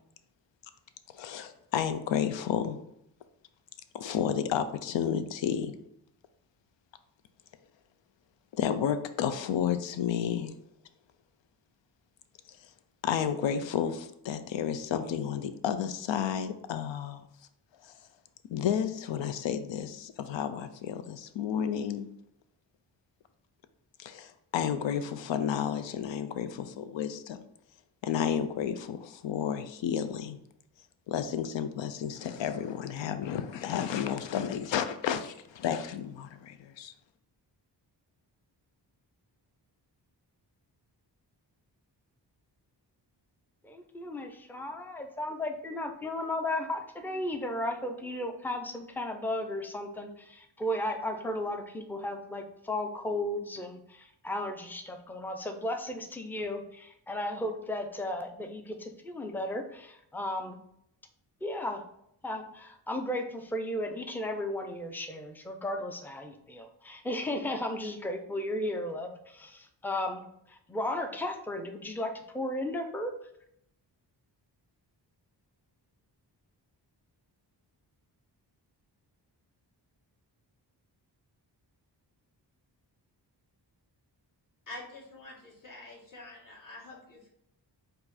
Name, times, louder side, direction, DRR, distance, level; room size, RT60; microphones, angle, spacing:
voice 1, 1.1-2.8 3.9-5.8 8.5-10.6 13.0-17.3 17.8-17.9 18.5-22.1 24.0-27.4 28.0-30.4 31.1-36.9, left 8 dB, 90° left, 10 dB, 0.5 m, -31 dB
voice 2, 43.6-60.6 61.4-61.8 62.2-73.2, left 1 dB, 5° left, 5 dB, 0.4 m, -35 dB
voice 3, 84.7-87.3, left 2 dB, 45° left, -4 dB, 1.8 m, -46 dB
4.6 x 2.6 x 4.0 m, 0.74 s
wide cardioid pair, 90°, 43 cm